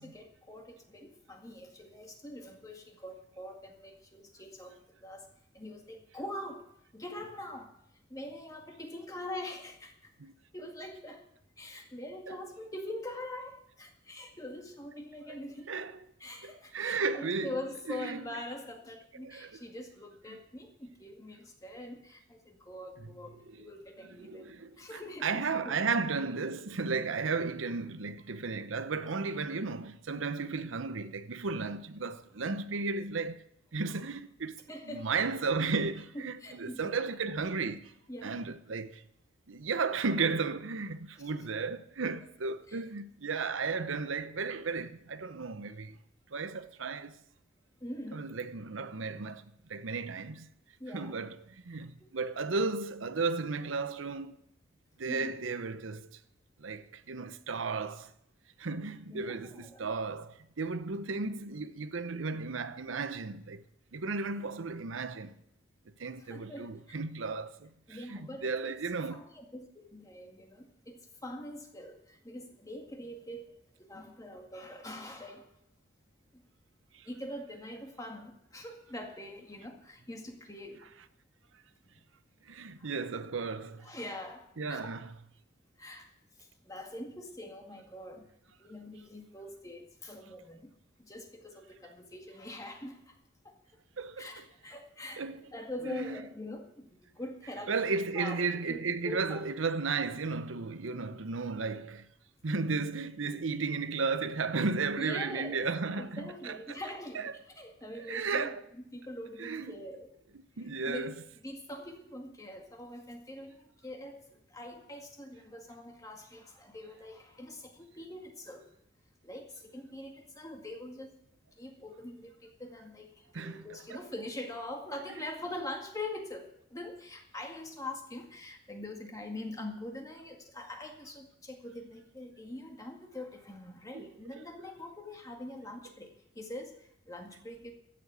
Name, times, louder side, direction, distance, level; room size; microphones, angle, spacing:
voice 1, 0.0-5.3 5.5-6.7 6.9-7.7 8.1-9.9 10.5-11.3 11.6-15.8 16.2-25.4 25.6-25.8 34.7-35.1 36.1-37.0 38.1-38.4 41.3-41.4 42.7-42.8 47.8-48.3 50.8-51.1 51.7-51.8 55.1-55.3 59.1-59.9 66.2-67.0 67.9-68.7 69.1-73.5 73.8-75.5 76.3-76.4 77.1-80.9 82.8-82.9 83.8-84.9 85.8-86.1 86.6-88.3 88.6-90.7 91.0-93.2 93.4-93.5 94.2-95.2 95.5-97.8 98.1-98.4 98.7-99.4 105.0-105.6 106.0-110.1 110.6-111.1 111.4-118.6 119.2-121.1 121.6-123.1 123.3-137.7, left 1 dB, 15° left, 1.9 m, -43 dB
voice 2, 15.7-16.0 16.4-17.5 17.9-18.2 19.2-19.6 20.3-20.4 23.0-23.7 24.2-33.5 33.7-37.9 38.2-39.0 39.5-46.0 46.3-47.2 48.1-50.5 50.9-54.4 55.0-56.2 56.6-58.1 58.6-63.6 63.9-65.3 66.0-69.3 76.9-77.1 82.5-83.9 84.6-85.1 94.0-94.5 95.2-95.5 95.8-96.2 97.7-102.1 102.4-106.8 107.1-107.3 108.0-108.6 109.4-109.8 110.3-111.1 123.3-123.6 123.9-124.0 133.9-134.1, right 4 dB, 85° right, 0.8 m, -34 dB
14.5 x 7.7 x 8.2 m
head